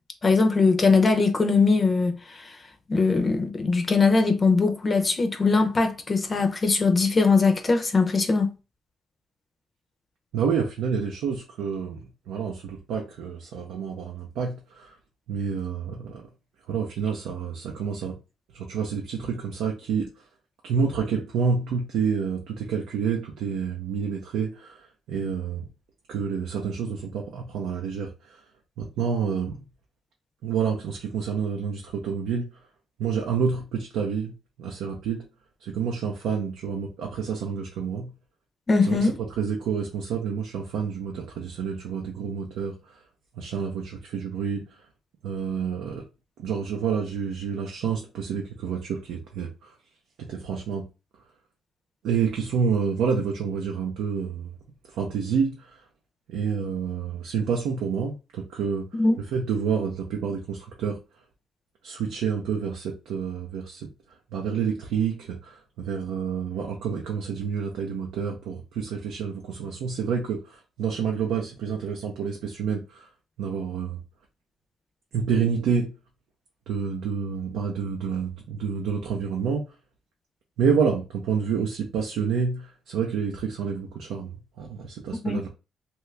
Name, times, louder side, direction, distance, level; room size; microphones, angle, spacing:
voice 1, 0.2-2.5 2.9-8.5 38.7-39.2 59.0-59.2 85.2-85.4, left 4 dB, 30° left, 0.5 m, -21 dB
voice 2, 10.3-12.0 12.3-14.9 15.3-16.3 16.7-18.2 18.5-20.1 20.6-25.7 26.1-28.4 28.8-29.6 30.4-32.5 33.0-34.3 34.6-35.2 35.6-38.1 38.8-43.0 43.4-44.7 45.2-46.1 46.4-49.7 50.2-50.9 52.0-54.5 54.9-55.8 56.3-58.9 59.2-61.0 61.8-63.9 64.3-73.1 73.4-74.0 75.1-75.9 76.7-79.6 80.6-85.5, right 6 dB, 90° right, 0.6 m, -28 dB
2.8 x 2.3 x 3.2 m
cardioid pair, 105°, 0 cm